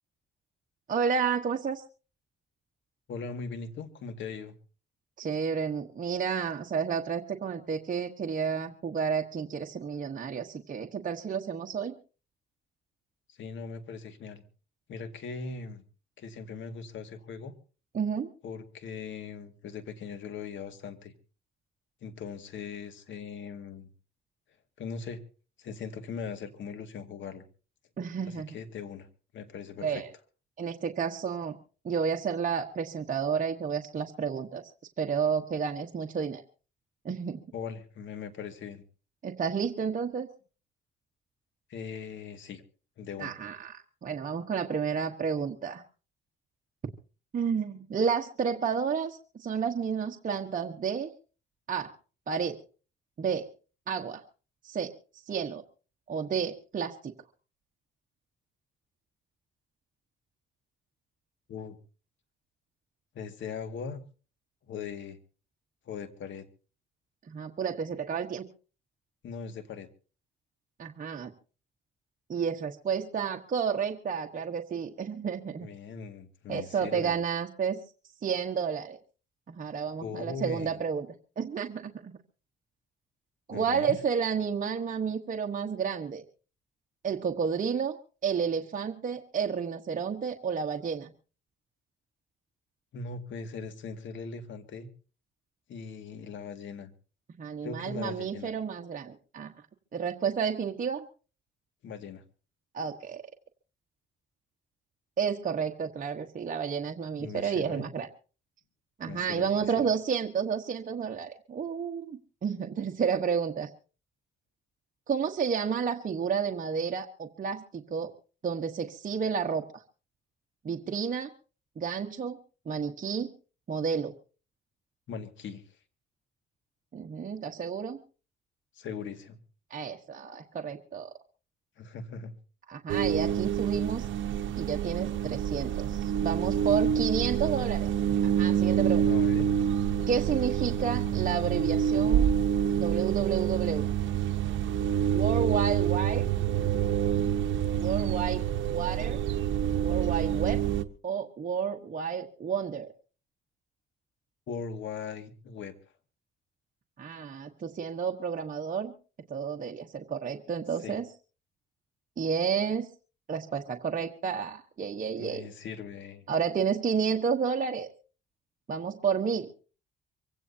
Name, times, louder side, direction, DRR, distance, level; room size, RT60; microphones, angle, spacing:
voice 1, 0.9-1.8 5.2-11.9 17.9-18.3 28.0-28.5 29.8-30.1 30.6-31.6 31.8-34.6 35.0-36.4 37.0-37.4 39.2-40.3 43.2-45.8 47.3-51.1 51.7-51.9 52.3-52.6 53.2-53.5 53.9-54.2 54.6-55.0 55.3-55.6 56.1-57.1 67.3-68.5 70.8-71.3 72.3-75.7 76.5-77.8 78.2-79.0 79.5-81.1 81.4-82.1 83.5-86.2 87.0-91.1 97.4-99.5 99.9-101.1 102.7-103.2 105.2-108.1 109.0-113.7 115.1-118.1 118.4-119.8 120.6-121.3 121.8-122.4 122.7-123.3 123.7-124.2 126.9-128.0 129.7-131.1 132.7-134.1 134.6-137.9 138.2-139.0 140.1-142.2 142.8-143.9 145.1-146.3 147.8-148.4 148.7-149.2 149.8-150.6 151.0-152.9 157.0-158.9 159.3-161.1 162.2-162.9 163.3-165.4 166.3-167.9 168.7-169.5, right 6 dB, 40° right, 2 dB, 1.3 m, -31 dB
voice 2, 3.1-4.5 13.3-14.4 14.9-15.8 16.2-17.5 18.4-21.1 22.0-23.9 24.8-25.2 25.6-27.4 28.2-29.1 29.3-30.0 37.5-38.8 41.7-42.6 43.0-43.4 61.5-61.8 63.1-64.0 64.6-65.2 65.9-66.5 69.2-69.9 75.6-77.2 80.0-80.8 83.5-84.0 92.9-94.9 95.7-96.9 97.6-98.5 101.8-102.2 107.2-107.9 109.1-109.9 125.1-125.6 128.7-129.4 131.8-132.3 139.0-139.5 154.5-155.7 160.8-161.0 165.2-166.3, left 5 dB, 70° left, 8 dB, 2.1 m, -40 dB
sound 1, 132.9-150.8, right 9 dB, 70° right, 0.9 m, -27 dB
24.5 x 16.5 x 2.8 m, 0.36 s
cardioid pair, 90°, 20 cm